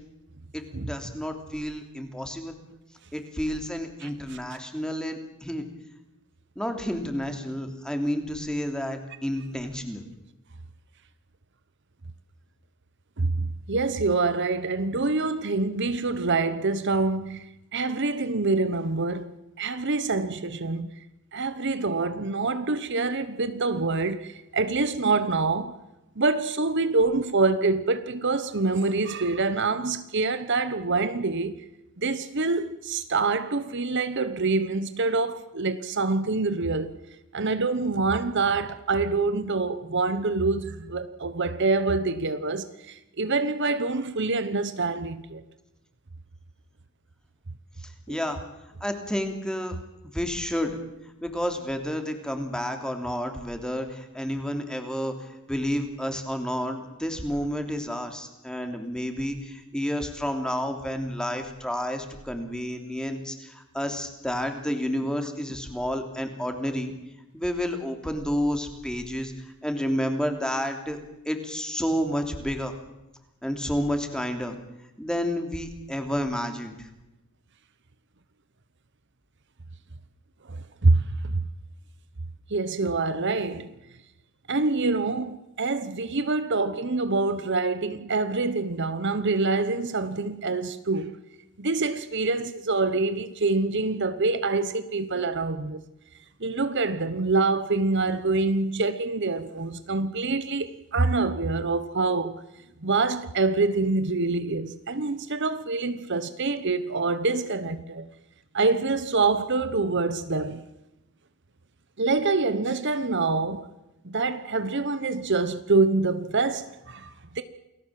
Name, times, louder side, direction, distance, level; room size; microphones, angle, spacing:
voice 1, 0.5-2.6 3.1-5.6 6.5-10.0 47.8-48.4 48.8-49.8 50.1-50.8 51.2-66.9 67.3-71.0 71.2-72.7 73.4-74.6 75.0-76.9, equal, 5° left, 3.1 m, -30 dB
voice 2, 4.0-4.4 13.2-21.0 21.3-25.8 26.2-31.6 32.0-36.9 37.3-45.4 48.1-48.2 80.5-81.4 82.5-83.7 84.5-91.2 91.6-95.8 96.4-102.4 102.8-108.1 108.5-110.6 112.0-113.7 114.0-117.4, right 3 dB, 55° right, 1.1 m, -26 dB
29.0 x 19.5 x 7.7 m
head